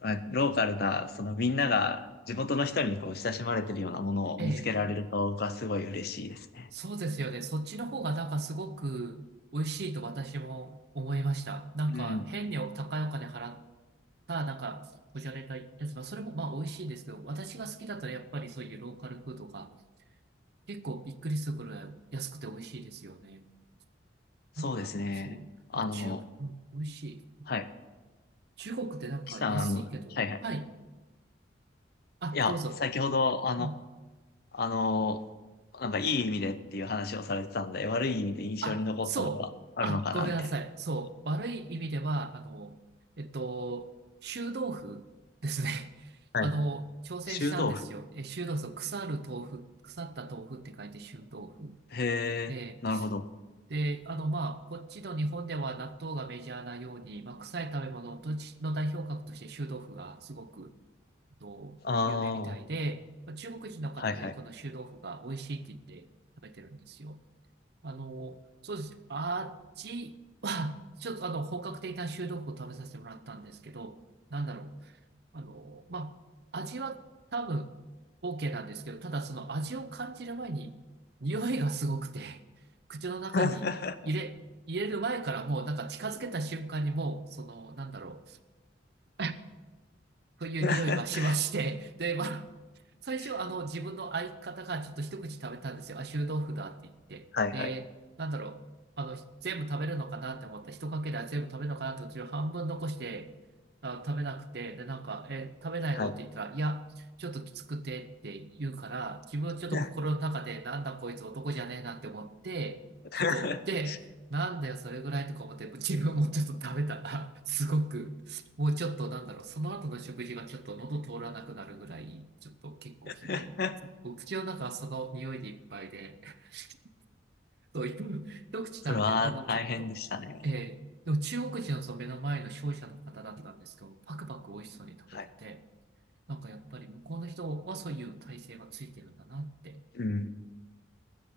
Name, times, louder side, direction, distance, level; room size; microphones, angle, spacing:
voice 1, 0.0-6.7 11.9-12.2 24.6-25.4 25.7-26.2 27.5-27.7 29.4-29.8 30.2-30.4 32.3-33.7 34.5-35.2 35.7-39.5 39.8-40.3 46.3-46.5 47.3-47.8 51.9-52.5 52.8-53.3 61.8-62.6 64.0-64.3 83.3-83.9 90.6-91.3 97.3-97.7 106.0-106.1 109.7-109.9 113.1-113.6 113.9-114.0 123.1-123.7 128.9-130.5 135.1-135.3 139.9-140.3, left 3 dB, 55° left, 0.7 m, -30 dB
voice 2, 4.4-4.8 6.7-13.6 14.3-14.9 15.1-19.7 20.7-23.5 24.6-25.5 25.7-27.5 28.6-30.7 32.2-32.8 33.6-33.7 38.6-39.4 39.8-42.8 43.2-43.9 44.2-45.0 45.4-51.8 52.5-53.0 53.7-60.7 61.4-61.8 62.0-66.1 66.4-67.2 67.8-74.0 74.3-74.9 75.3-76.1 76.5-77.0 77.3-77.7 78.2-80.8 81.2-82.4 82.9-83.7 84.0-84.4 84.7-88.4 89.2-89.4 90.4-92.4 93.0-97.3 97.5-97.8 98.2-98.6 99.0-103.3 103.8-112.8 113.2-114.0 114.3-123.5 124.0-126.7 127.7-129.9 130.4-135.6 136.3-139.8, right 2 dB, 60° right, 0.7 m, -36 dB
13.0 x 7.8 x 6.9 m
head